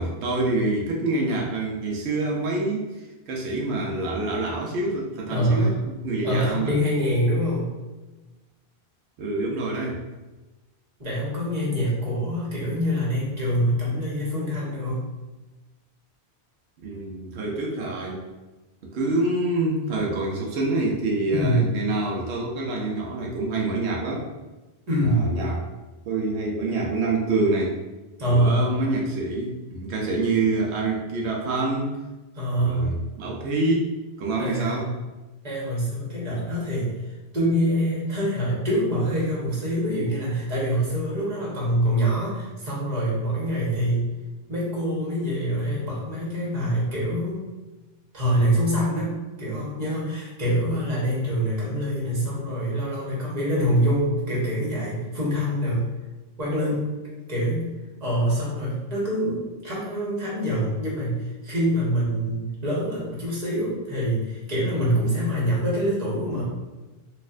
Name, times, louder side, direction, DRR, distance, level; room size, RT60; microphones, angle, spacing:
voice 1, 0.0-5.7 6.0-6.7 9.2-10.0 16.8-18.2 18.9-24.3 25.0-25.7 26.1-27.8 28.3-32.0 32.6-33.9 34.2-34.9, right 2 dB, 90° right, -2 dB, 0.9 m, -26 dB
voice 2, 5.3-5.8 6.2-7.7 11.0-15.0 21.3-21.7 24.9-25.3 28.2-28.6 32.3-32.9 34.4-34.9 35.4-44.1 44.5-47.4 48.1-55.9 56.4-56.9 57.3-57.7 58.0-66.4, equal, 40° right, -6 dB, 1.2 m, -25 dB
4.1 x 2.6 x 2.4 m, 1.1 s
omnidirectional pair, 1.1 m